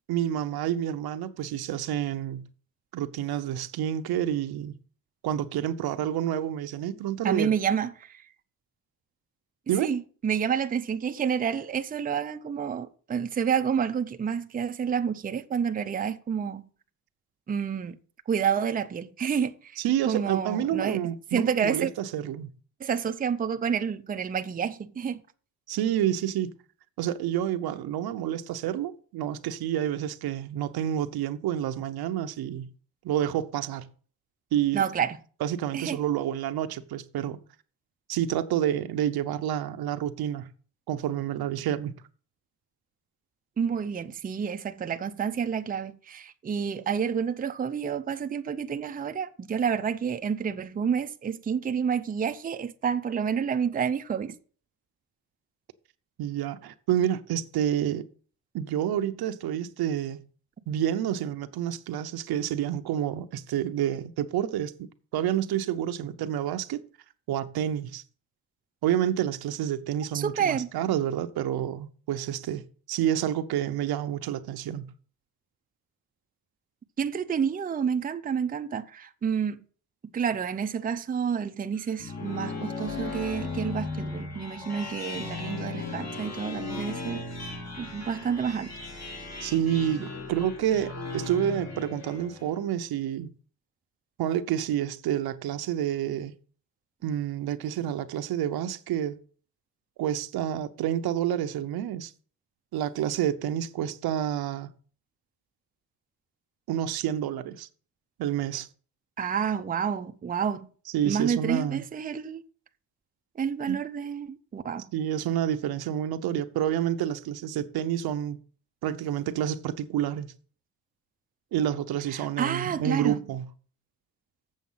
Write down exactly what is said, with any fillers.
Mi mamá y mi hermana, pues sí se hacen rutinas de skincare y cuando quieren probar algo nuevo me dicen, hey, A mí me pregúntale. llama, Dime. sí, me llama la atención que en general eso lo hagan como, eh, se vea como algo que, más que hacen las mujeres, cuando en realidad es como mm, cuidado de la piel. Sí, o sea, a, a mí Como, no no es- me, no siento que me a veces molesta hacerlo. se asocia un poco con el, con el maquillaje. Sí, sí, sí. O sea, yo igual, no me molesta hacerlo. No, es que sí, hay veces que no tengo tiempo en las mañanas y lo dejo pasar. Y No, claro. básicamente solo lo hago en la noche, pues, pero sí trato de, de llevar la, la rutina conforme me la dijeron. Muy bien, sí, exacto, la constancia es la clave. ¿Y hay algún otro hobby o pasatiempo que tengas ahora? Yo la verdad que entre perfumes, skincare y maquillaje están por lo menos la mitad de mis hobbies. Y ya, pues mira, este, yo ahorita estoy, este, viendo si me meto unas clases que serían como, este, de deportes. Todavía no estoy seguro si meterme a básquet o a tenis. Obviamente las clases de tenis son mucho Súper. más caras, ¿verdad? Pero pues este sí es algo que me llama mucho la atención. Qué entretenido, me encanta, me encanta. Mm, claro, en ese caso el tenis es más costoso que, que el básquetbol. Me imagino que el arriendo de las canchas y todo también debe ser bastante más alto. Sí, creo que estuve preguntando informes y ponle que si este la clase de mm, ¿de qué será? La clase de básquet cuesta treinta dólares el mes. La clase de tenis cuesta unos cien dólares el mes. Ah, wow, wow. Sí, sí Más es de tres una veces el, el valor de... Wow. Sí, es una diferencia muy notoria, pero obviamente las clases de tenis son prácticamente clases particulares y las otras sí son en, Ah, en claro. grupo.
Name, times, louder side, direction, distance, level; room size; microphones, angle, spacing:
voice 1, 0.1-2.5 2.9-4.7 5.2-7.5 9.7-9.9 19.8-22.5 25.7-26.5 27.0-32.7 33.0-33.9 34.5-34.8 35.4-37.4 38.1-40.5 40.9-41.9 56.2-58.0 58.5-60.2 60.7-66.8 67.3-68.0 68.8-74.9 89.4-93.3 94.2-96.3 97.0-99.2 100.0-102.1 102.7-104.7 106.7-107.7 108.2-108.7 110.9-111.8 113.7-113.8 114.9-118.4 118.8-120.3 121.5-123.5, right 10 dB, 85° right, 0.8 m, -29 dB
voice 2, 7.2-8.2 9.8-16.6 17.5-18.0 18.3-19.8 20.1-21.0 21.3-21.9 22.8-25.2 34.7-35.2 35.7-36.0 43.6-54.3 70.1-70.7 77.0-79.6 80.1-87.2 87.8-88.8 109.2-110.7 111.0-112.4 113.4-114.9 122.1-123.2, right 7 dB, 25° right, 0.5 m, -29 dB
sound 1, 81.7-92.6, left 3 dB, 45° left, 2.2 m, -37 dB
7.5 x 7.1 x 5.5 m
cardioid pair, 120°, 37 cm